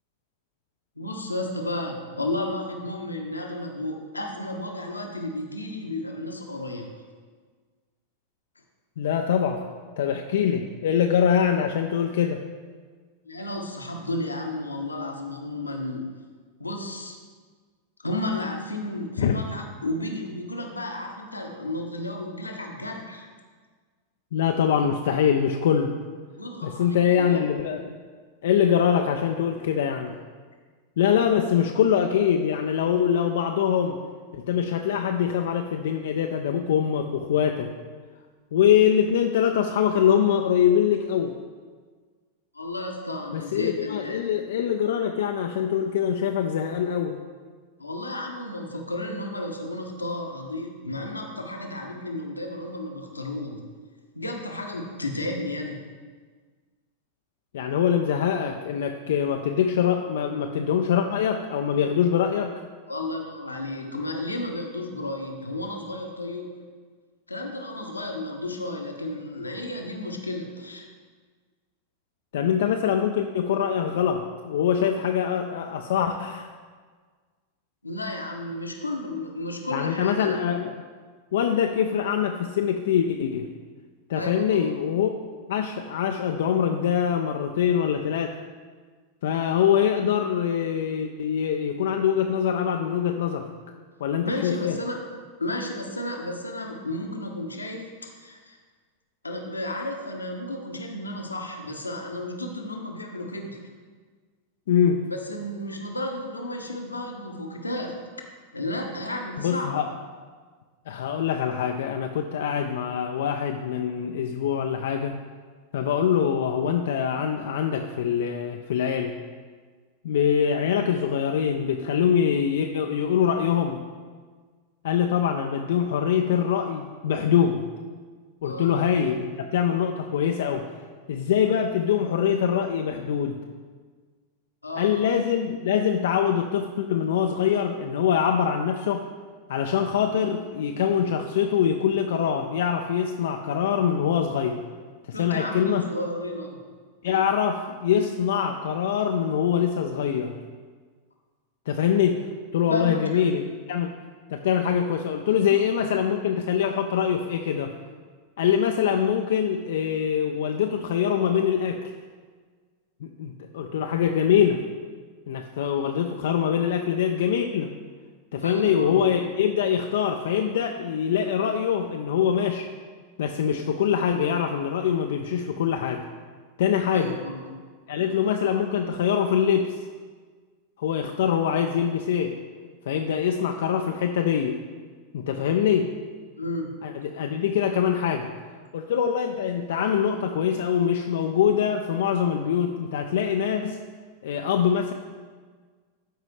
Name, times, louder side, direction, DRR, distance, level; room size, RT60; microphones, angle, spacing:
voice 1, 1.0-6.9 13.2-16.1 16.6-17.2 18.0-23.3 26.4-27.4 42.5-44.2 47.8-53.6 54.1-55.8 62.9-66.5 67.3-70.9 77.8-80.4 84.1-84.6 89.3-89.6 94.2-95.0 95.4-98.6 99.2-103.7 105.1-108.0 108.5-109.7 128.4-128.7 134.6-135.0 145.1-146.6 152.7-153.0 168.4-169.0 176.9-177.4 186.4-186.8, left 1 dB, 80° left, 2 dB, 0.9 m, -32 dB
voice 2, 9.0-9.6 10.0-12.4 19.2-19.4 24.3-25.9 26.6-27.9 28.4-30.2 31.0-34.0 34.3-37.7 38.5-41.4 43.3-47.2 57.5-62.5 72.3-76.5 79.7-80.7 81.3-83.5 84.1-85.1 85.5-88.4 89.2-93.5 94.0-94.8 104.7-105.1 109.4-109.9 110.9-115.2 115.7-119.2 120.0-123.8 124.8-127.7 128.4-130.7 131.1-133.4 134.8-139.1 139.5-144.6 145.0-145.9 147.0-150.4 151.7-153.4 153.7-153.9 154.3-157.7 158.4-161.8 163.0-164.7 165.3-167.7 168.3-172.7 173.2-176.0 176.6-177.2 177.9-179.8 180.8-182.4 182.9-184.6 185.1-186.0 186.8-188.3 188.7-193.8 194.2-194.9, left 8 dB, 60° left, 4 dB, 0.4 m, -24 dB
12.5 x 4.8 x 3.1 m, 1.5 s
figure-of-eight pair, 90°, 0 cm